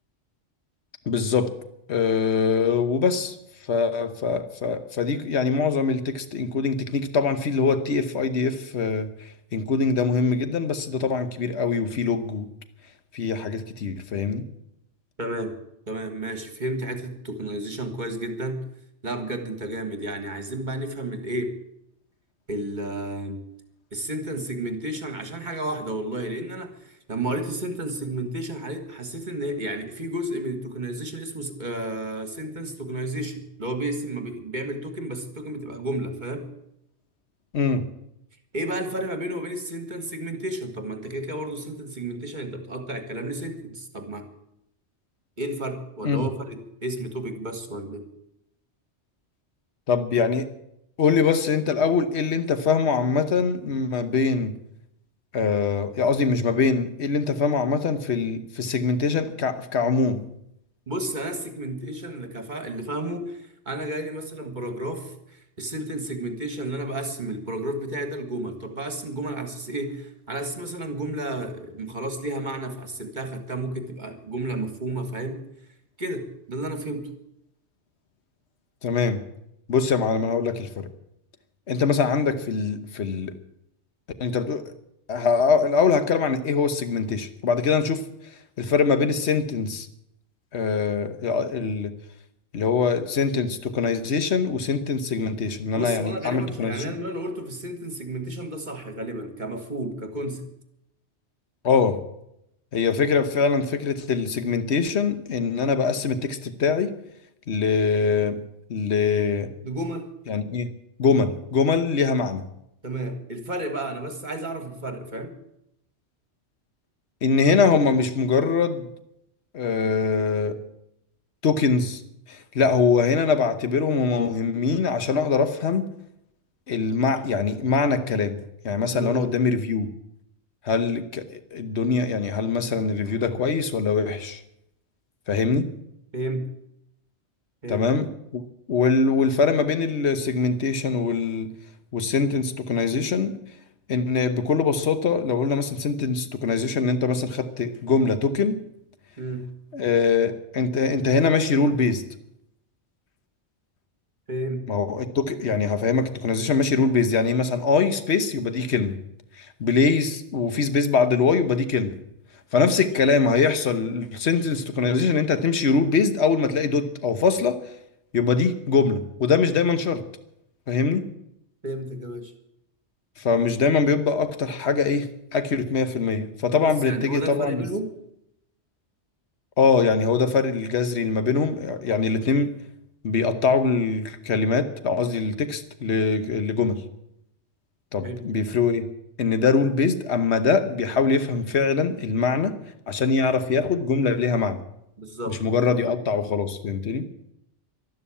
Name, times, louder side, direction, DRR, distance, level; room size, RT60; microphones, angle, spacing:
voice 1, 1.1-1.5 1.9-3.4 3.7-9.1 9.5-12.5 13.1-14.4 37.5-37.8 46.0-46.3 49.9-50.5 51.0-54.5 55.3-60.2 78.8-79.2 79.7-80.9 81.7-83.3 84.2-84.7 85.1-88.0 88.6-89.9 90.5-91.9 92.5-96.9 101.6-102.0 102.7-106.9 107.5-108.4 108.7-109.5 110.3-110.7 111.0-112.4 117.2-118.9 119.5-120.6 121.4-122.0 122.3-125.9 126.7-128.4 128.6-129.9 130.6-131.2 131.5-134.4 135.3-135.7 137.7-138.4 138.7-141.5 141.9-143.4 143.9-148.6 149.7-152.0 154.7-159.0 159.4-161.9 162.5-167.6 168.1-170.0 170.7-171.0 173.2-177.6 179.6-182.5 183.0-186.8 187.9-188.9 189.2-192.6 192.9-194.6 195.3-197.1, left 5 dB, 70° left, 10 dB, 1.3 m, -23 dB
voice 2, 15.2-15.5 15.9-18.7 19.0-21.5 22.5-23.4 23.9-36.5 38.5-44.3 45.4-48.1 60.9-75.4 76.0-77.1 95.7-100.5 109.6-110.1 112.8-115.3 128.9-129.4 136.1-136.5 137.6-137.9 149.2-149.5 154.3-154.6 162.6-162.7 171.6-172.3 176.6-177.9 186.2-186.3 188.0-188.2 195.0-195.4, right 1 dB, 45° right, 7 dB, 1.8 m, -32 dB
12.5 x 12.5 x 8.5 m, 0.79 s
omnidirectional pair, 1.2 m